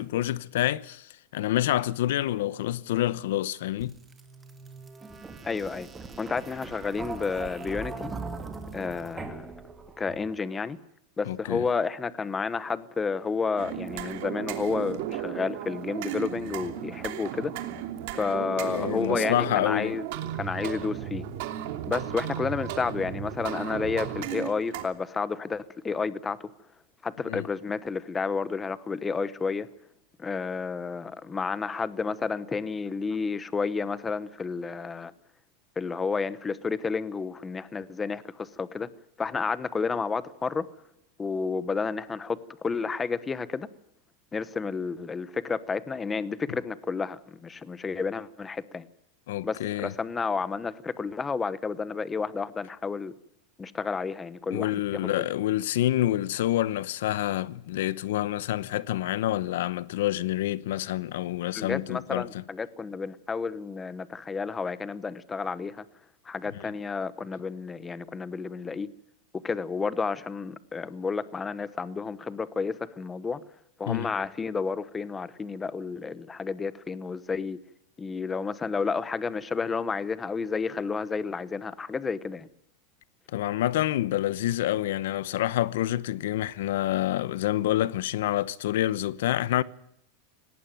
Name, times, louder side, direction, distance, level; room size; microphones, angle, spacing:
voice 1, 0.0-3.9 11.2-11.6 18.7-19.9 27.3-27.5 49.3-49.9 54.5-62.3 73.9-74.1 83.3-89.6, left 13 dB, 75° left, 0.9 m, -27 dB
sound 1, 3.8-10.5, right 4 dB, 10° right, 2.4 m, -40 dB
voice 2, 5.4-5.9 6.2-8.1 8.7-9.5 10.0-10.8 11.2-17.5 18.1-20.1 20.4-21.2 21.9-26.5 27.0-29.7 30.2-35.1 35.8-38.9 39.2-40.7 41.2-43.7 44.3-48.9 49.4-53.1 53.6-55.2 61.5-65.8 66.2-68.9 69.4-73.4 73.8-77.6 78.0-82.5, left 5 dB, 15° left, 0.9 m, -31 dB
sound 2, 13.6-24.8, right 11 dB, 55° right, 3.0 m, -35 dB
18.5 x 18.0 x 9.2 m
supercardioid pair, 155°, 0 cm